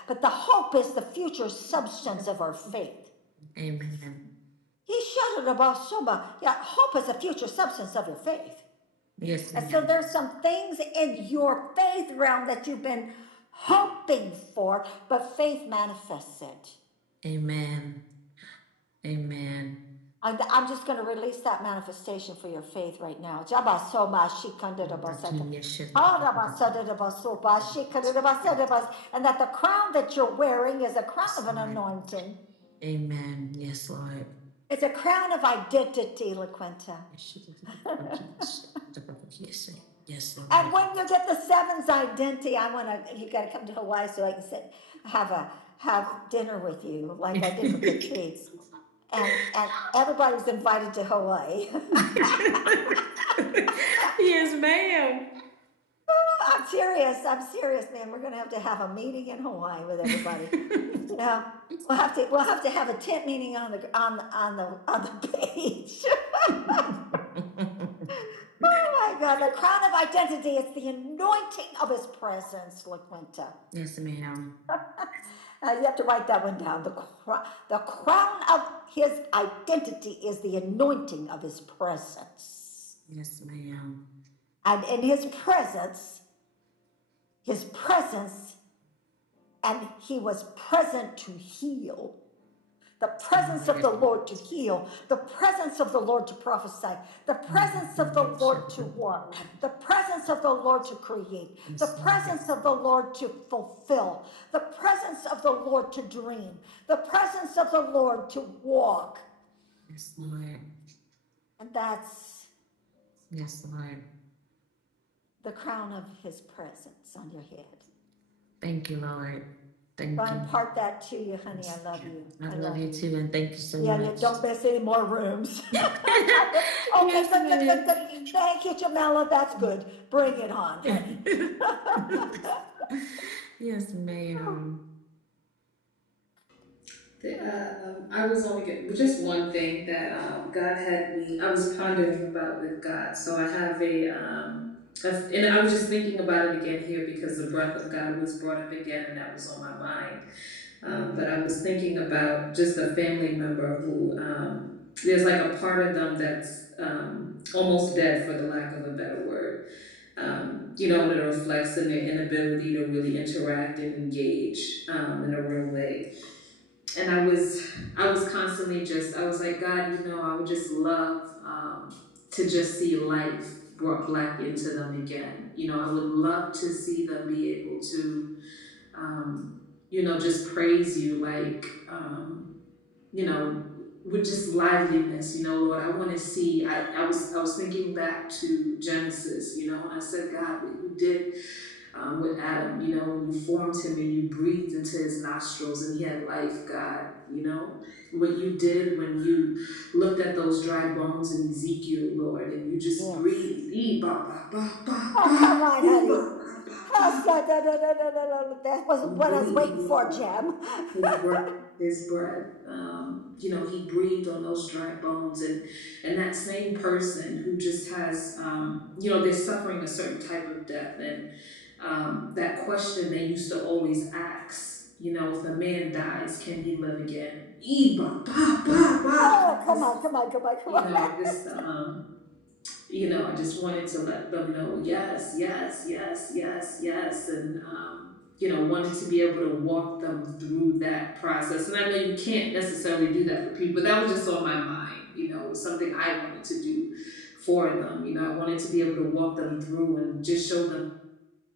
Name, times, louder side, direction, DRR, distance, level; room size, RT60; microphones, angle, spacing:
voice 1, 0.0-2.9 4.9-8.5 9.5-13.3 13.5-16.5 20.2-25.3 25.9-32.3 34.7-37.1 37.7-38.5 40.5-45.5 45.8-47.7 48.1-48.3 49.1-52.4 53.2-53.3 54.0-54.1 56.1-60.5 61.1-61.4 61.8-66.8 68.1-73.5 74.7-78.6 78.9-81.5 81.8-82.5 84.6-85.9 87.5-88.3 89.6-92.1 93.0-109.1 111.6-112.0 115.4-116.7 117.1-117.4 120.2-123.0 123.8-126.6 126.9-129.8 130.1-131.0 131.6-132.9 134.3-134.7 137.4-137.5 175.8-175.9 203.0-203.2 205.1-206.2 206.9-211.4 229.2-231.3, left 3 dB, 25° left, 9 dB, 0.3 m, -26 dB
voice 2, 3.6-4.2 9.2-9.9 17.2-18.0 18.4-18.6 19.0-19.8 24.8-25.9 31.3-31.8 32.8-34.3 37.2-37.3 38.0-38.1 38.4-38.6 39.4-39.8 40.1-40.7 46.1-46.2 47.3-48.0 48.7-48.8 49.2-49.9 51.9-53.3 53.5-55.5 60.0-61.0 67.6-67.9 68.7-68.8 69.4-69.5 73.7-74.5 83.1-84.0 93.4-93.7 97.5-97.7 98.0-98.9 101.7-102.2 109.9-110.6 113.3-114.0 118.6-119.4 120.0-120.5 121.5-122.1 122.4-124.3 125.7-127.8 129.6-129.7 130.8-131.5 132.1-132.4 132.9-134.8, right 4 dB, 50° right, 9 dB, 0.4 m, -30 dB
voice 3, 137.2-144.6 145.0-154.7 155.0-166.5 166.9-172.0 172.3-179.5 179.9-181.5 181.9-182.5 183.1-205.5 205.8-207.2 209.0-210.2 210.9-211.3 211.8-229.3 230.7-232.0 232.9-238.1 238.4-250.8, left 1 dB, 50° left, -6 dB, 1.6 m, -28 dB
7.0 x 3.3 x 5.6 m, 0.88 s
head